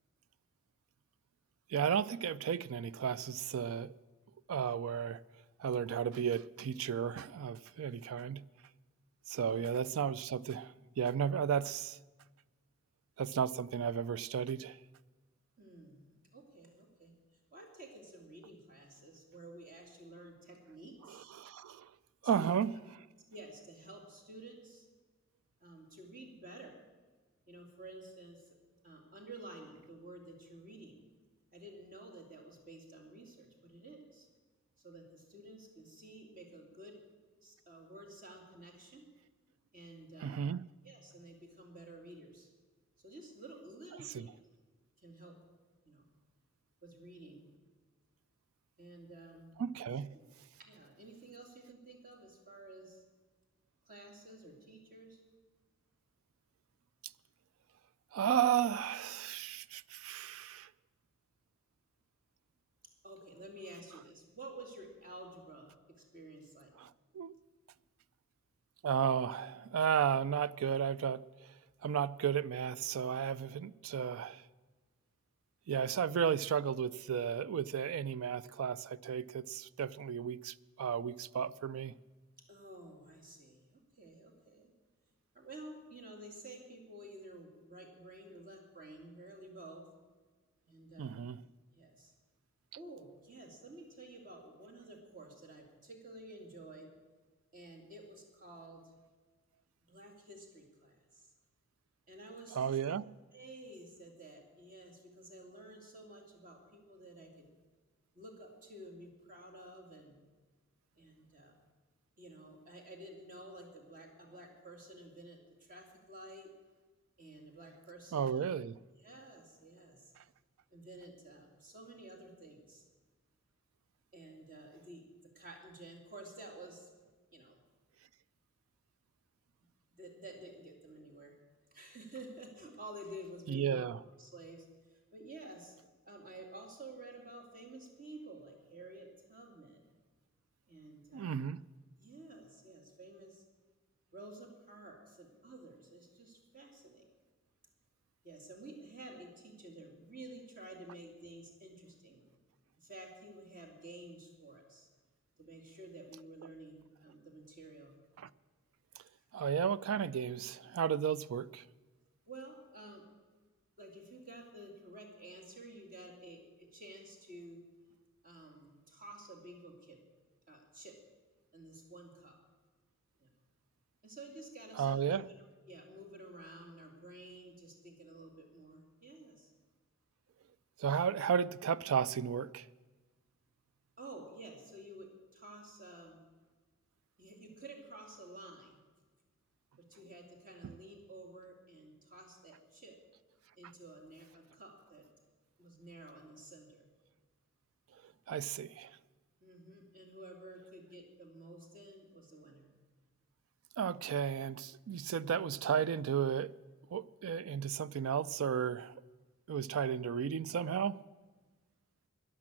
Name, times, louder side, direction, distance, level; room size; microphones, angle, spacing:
voice 1, 1.7-3.9 4.5-5.2 5.6-8.4 9.3-12.0 13.2-14.8 21.1-21.9 22.2-22.7 40.2-40.6 44.1-44.2 49.6-50.1 58.1-60.7 66.8-66.9 67.1-67.3 68.8-71.2 71.8-74.4 75.7-81.9 91.0-91.4 102.6-103.1 118.1-118.8 133.5-134.0 141.1-141.6 158.2-158.3 159.3-161.6 174.8-175.2 180.8-182.6 198.0-199.0 203.8-206.5 206.9-208.9 209.5-211.0, right 8 dB, 90° right, 0.4 m, -33 dB
voice 2, 15.6-17.1 17.5-21.3 22.3-22.6 23.3-24.9 25.6-26.8 27.5-28.6 28.8-31.0 31.5-34.3 34.8-37.0 37.4-39.1 39.7-40.5 40.8-42.5 43.0-44.4 45.0-45.4 45.8-46.0 46.8-47.5 48.8-50.2 50.6-53.0 53.8-55.2 63.0-66.7 82.5-84.7 85.3-89.9 90.7-91.3 91.7-92.1 92.7-96.9 97.5-98.9 99.9-101.3 102.1-102.9 103.3-107.5 108.1-110.2 111.0-111.6 112.2-116.5 117.2-118.5 119.0-120.1 120.7-122.8 124.1-126.9 127.3-127.6 130.0-131.3 131.7-133.9 134.2-135.8 136.0-139.8 140.7-141.4 142.0-143.4 144.1-147.0 148.2-152.2 152.8-154.9 155.4-158.0 162.3-163.1 163.8-167.6 168.2-170.0 170.5-171.0 171.5-172.3 173.2-173.3 174.0-175.4 175.7-179.5 184.0-186.2 187.2-188.8 189.8-193.0 193.6-195.1 195.6-196.9 199.4-202.7, right 2 dB, 45° right, 2.5 m, -52 dB
12.0 x 10.5 x 7.5 m
head